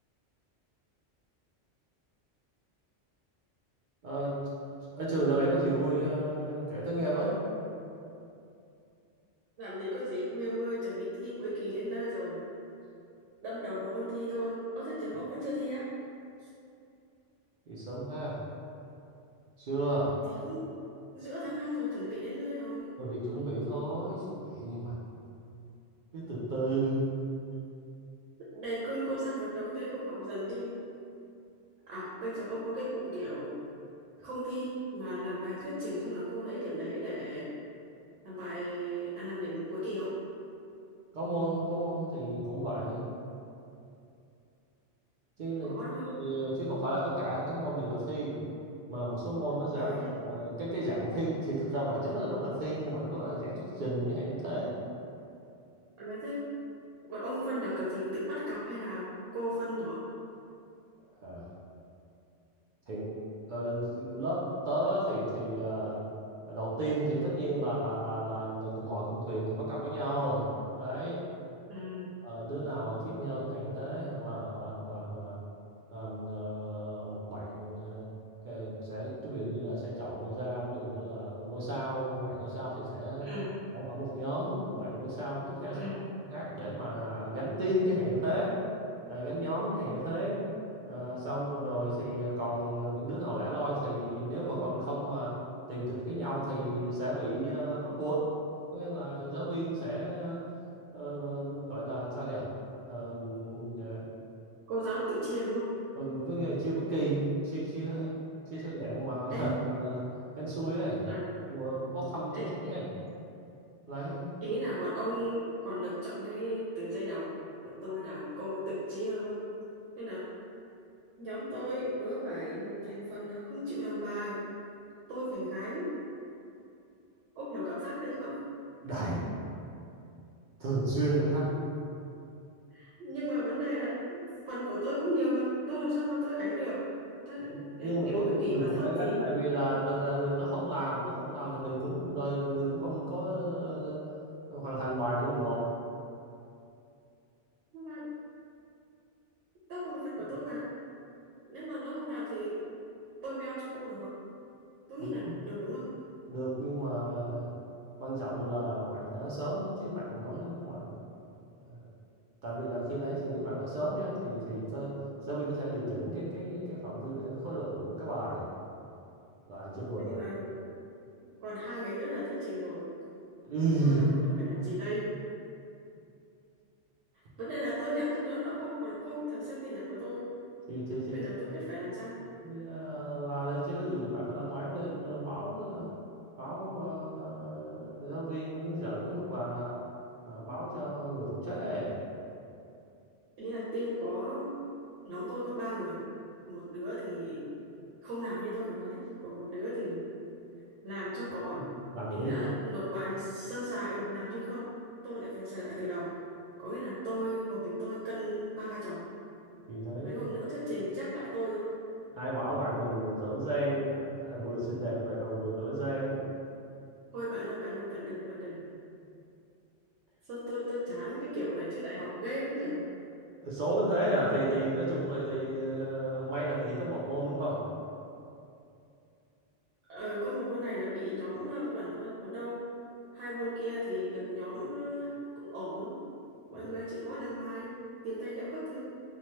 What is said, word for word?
Ờ, ở trường dạo này có gì vui ờ, anh kể tớ nghe với. Làm gì có gì vui ông ơi, chuẩn bị thi cuối kỳ đến nơi rồi. Đâm đầu vào ôn thi thôi. Ơ thế trường ông vẫn chưa thi á? Thì sớm ha. Chưa. Thì cũng giữa tháng năm rồi, chuẩn bị đến nơi rồi. Rồi thì chuẩn bị thôi, chuẩn bị nhưng mà cứ từ từ. Đề cương cô ra một đống thế ông học dần đi. À, bên trường ông có cái vụ kiểu không thi mà làm bài thuyết trình xong là cô lấy điểm đấy để làm bài, à làm điểm cuối kỳ không? Có môn có môn thì cũng vậy, chứ Có đúng không? chứ không phải là tất cả các môn đều là thi, mà một số môn nó sẽ là À thế. ờ, cái cái dạng thi thì thực ra bản chất nó vẫn là thi nhưng mà nó gọi là dạng thuyết trình chẳng hạn như thế. À, thế bọn ông phân là cần phần kịch bắt cặp hay là cô phân rồi? Ờ, thì ờ, lớp tớ thì thì ờ, đầu tiên thì tất nhiên là là là là cùng hội cùng thuyền thì bắt cặp với nhau đấy. Ừ. Ờ, đứa nào mà thích nhau chẳng hạn như thế, hoặc là hoặc là hoặc là hoặc là ờm, ờ, một bạn ờ, ờ, sẽ ví dụ như là sẽ chọn ra, ví dụ như là ngôi sao, một bạn ngôi sao thì sẽ Ừ. ở, ở một nhóm, một bạn ngôi sao tiếp theo sẽ ở một Ừ. nhóm khác để mà gánh team chẳng hạn như thế. Ờ, gánh nhóm chẳng hạn như thế. Ờ, xong rồi thì còn những đứa nào lẻ loi thì nếu mà còn không mà tìm được với nhau thì sẽ bị ờ, bắt buộc, có nghĩa là giáo viên sẽ ờ, gọi là sao nhỉ. Ờ, ờ, Cô giáo tự chia đúng không? ừ, có nghĩa là chia bất kỳ, chia chia chia theo dạng mà Ê, uh, hên xui ấy, à, của bottom to ê, top ấy đấy. ý là bọn ông còn được chọn cái từng giây đầu. Bọn tôi là cô tự chia luôn. Nên là nhóm tôi vớ phải một thành phần là không chịu làm bài. Tôi phải gánh. Ông hiểu cảm giác đấy không? Đây, thường xuyên vậy đó. Nhưng mà vấn đề là phần của tôi cũng nhiều mà. Tôi làm sao mà tôi gánh được. Tôi, Nhưng đến mà điểm cuối cuối cùng kỳ mà mình cũng thấp phải gánh, thì... tại vì là đừng là đừng nó không làm, nó không làm thì mình cũng rồi mình cũng không có ờ, hoàn thành bài để mình nộp. Nhưng mà tôi còn phần của tôi mà. Nếu mà nó không làm thì tôi mail cho cô được không? Tôi nghĩ là được đúng không? Được nhưng mà quan trọng là bạn phải nói sớm chứ bạn nói mà tại vì là khi đấy thì nếu bạn nói sớm nhá thì thì có, giáo viên có thể điều chỉnh cái cái cái phạm vi, cái khối lượng của các bài lại cho vừa Nhưng đủ. mà còn hai ngày nữa là thuyết trình rồi. Tôi Ừ. làm tôi phải làm gì đây? Vấn đề là tôi đem cho nó nó không còn không thèm xem tin nhắn của tôi. thì thì thì, Bây giờ tôi biết phải làm sao. thì ờ, là đây chứ bạn phải làm bài lên ờ, báo ờ, báo ờ, giáo viên hướng dẫn, hoặc là ờ, báo cho người phụ trách ấy. Ý là team có nhóm tôi có ba người. Một đứa thì không làm như tôi vừa nói thế. Còn một đứa thì làm cho có. Làm Ý như là nộp bài sơ sài làm như không. Tôi lại phải sửa lại từ đầu. Có nghĩa là tôi một mình tôi cân ba vai trò. thì Mấy đấy, hôm nữa thuyết trình chắc lại tôi thôi. ai bảo bạn vừa giỏi giang vừa xinh đẹp lại còn vừa giỏi giang. Ôi bạn ơi bạn ơi bạn đừng bạn đừng. Sao tôi tôi chán cái kiểu này trên đại học ghê ấy nhỉ. Số nó thế à, thì thì nói chung là thì ờ, may là chỉ có một môn đúng không. Ờ, có một môn này là bị nhóm ờ, phản thôi còn đâu. Hai môn kia thì được nhóm ờ, cũng ổn. Mọi người chịu khó làm bài, tìm tài liệu các thứ.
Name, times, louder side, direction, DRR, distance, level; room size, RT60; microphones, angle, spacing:
voice 1, 4.0-4.4 5.0-7.4 17.7-18.4 19.6-20.1 23.0-25.0 26.1-27.2 41.1-43.0 45.4-45.8 46.2-48.4 48.9-54.7 61.2-61.5 62.9-63.1 63.5-66.0 66.5-70.4 70.8-71.2 72.2-75.4 75.9-78.1 78.4-83.3 83.7-85.9 86.3-88.5 89.1-90.4 90.8-95.3 95.7-98.2 98.7-100.4 100.9-102.5 102.9-104.0 106.0-108.1 108.5-110.1 110.4-111.1 111.5-112.8 113.9-114.3 128.8-129.2 130.6-131.5 137.5-144.0 144.5-145.6 150.3-150.4 155.0-155.3 156.3-157.5 158.0-161.0 161.7-161.8 162.4-164.9 165.2-168.4 169.5-170.1 173.4-174.0 180.7-181.3 182.4-185.9 186.4-189.8 190.2-192.0 201.5-201.7 201.9-202.3 209.7-210.2 212.1-216.3 223.4-227.6 236.5-236.7, right 1 dB, 60° right, -7 dB, 0.5 m, -33 dB
voice 2, 9.6-12.4 13.4-15.9 20.3-22.9 28.5-30.8 31.9-33.5 34.2-37.5 38.2-40.1 45.6-46.1 49.7-50.1 56.0-56.5 57.1-59.1 59.3-60.0 71.7-72.1 83.2-83.5 85.7-86.1 104.7-105.7 108.5-108.7 109.3-109.6 111.0-111.3 112.3-112.8 114.4-117.3 117.6-119.4 120.0-120.3 121.2-124.4 125.1-125.9 127.4-128.4 131.5-131.6 132.7-136.8 137.3-139.2 147.7-148.1 149.7-150.7 151.4-152.7 153.2-154.1 154.9-155.9 169.9-170.6 171.4-172.9 173.8-175.1 177.4-180.2 181.1-182.2 193.4-194.5 195.0-196.0 196.5-197.4 198.0-200.0 200.8-201.6 202.1-204.7 205.0-206.1 206.6-209.1 210.0-211.7 217.1-218.6 220.2-222.8 229.9-232.7 233.1-236.0 236.5-237.7 238.0-238.8, equal, 85° right, -8 dB, 0.9 m, -36 dB
2.8 x 2.1 x 3.0 m, 2.5 s
omnidirectional pair, 1.2 m